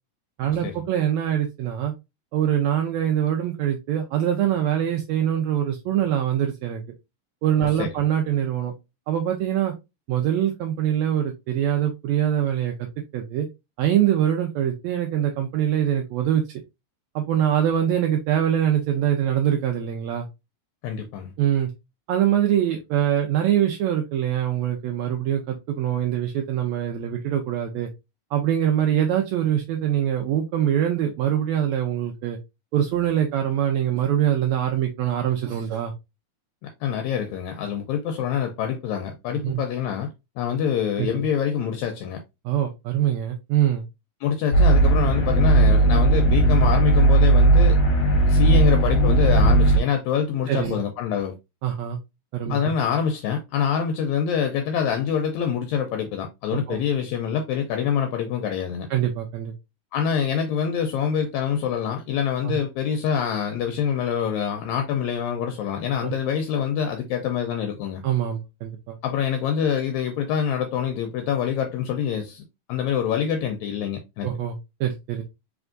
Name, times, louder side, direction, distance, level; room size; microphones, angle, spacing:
voice 1, 0.4-1.9 2.3-6.8 7.4-8.7 9.1-9.7 10.1-12.9 13.1-13.5 13.8-16.4 17.2-20.3 21.4-21.7 22.1-27.9 28.3-32.4 32.7-35.9 39.4-39.6 41.0-41.2 42.5-43.8 50.5-50.8 51.6-52.0 52.3-52.7 56.5-56.8 58.9-59.5 62.4-62.6 66.0-66.1 68.0-69.0 74.2-75.2, right 10 dB, 75° right, 1.7 m, -23 dB
voice 2, 20.8-21.3 36.6-40.1 40.4-42.2 44.2-47.8 48.3-51.4 52.5-58.9 59.9-68.0 69.0-72.4 72.7-74.3, left 8 dB, 80° left, 1.8 m, -25 dB
sound 1, 44.5-49.8, right 2 dB, 55° left, 1.0 m, -17 dB
4.4 x 3.5 x 2.5 m
omnidirectional pair, 3.5 m